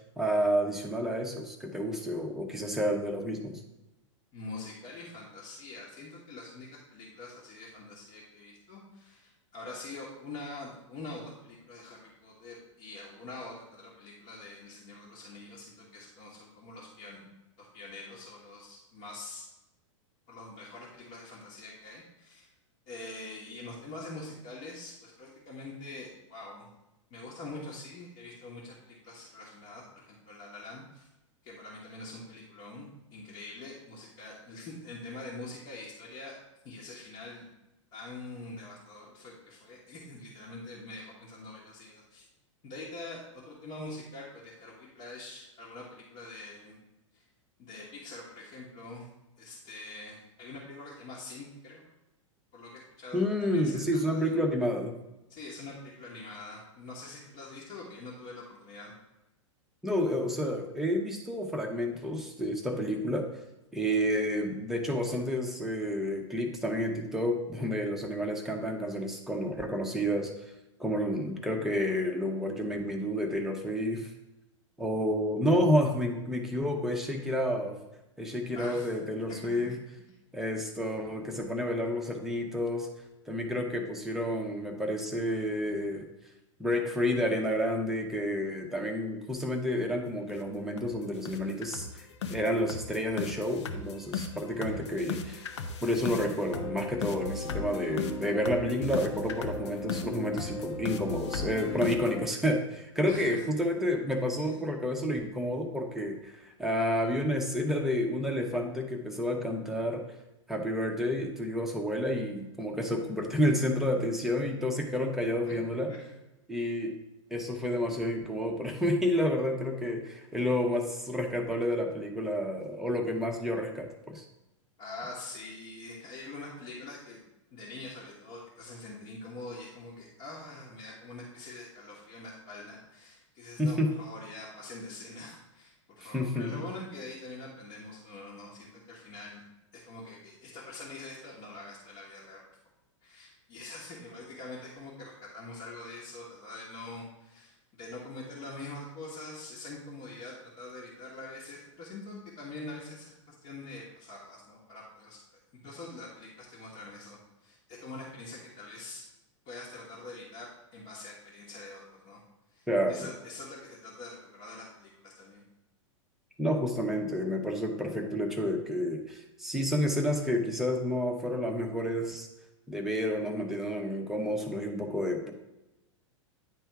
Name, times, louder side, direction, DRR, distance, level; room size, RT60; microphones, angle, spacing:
voice 1, 0.2-3.6 53.1-55.0 59.8-63.3 63.7-70.3 70.8-74.1 74.8-77.8 78.2-79.7 80.3-82.9 83.3-86.1 86.6-95.5 95.8-110.1 110.5-115.9 116.5-116.9 117.3-124.2 133.6-133.9 136.0-136.5 162.7-163.1 166.4-172.3 172.7-175.3, equal, ahead, 1 dB, 0.9 m, -30 dB
voice 2, 4.3-17.3 17.6-19.5 20.3-22.5 22.9-26.7 27.1-31.1 31.4-36.3 36.6-37.5 37.9-42.2 42.6-46.8 47.1-47.2 47.6-49.1 49.4-51.8 52.5-54.4 55.3-58.9 78.5-78.9 79.3-79.7 80.0-80.1 103.1-103.4 104.4-104.6 115.5-115.6 115.9-116.0 124.8-127.2 127.5-139.5 139.7-142.4 143.0-159.0 159.4-162.2 162.5-165.4, left 2 dB, 35° left, -5 dB, 1.4 m, -44 dB
sound 1, 89.8-89.9 90.3-90.5 90.8-90.9 91.3-102.3, left 4 dB, 60° left, 0.7 m, -36 dB
9.7 x 3.4 x 4.6 m, 0.95 s
figure-of-eight pair, 100°, 16 cm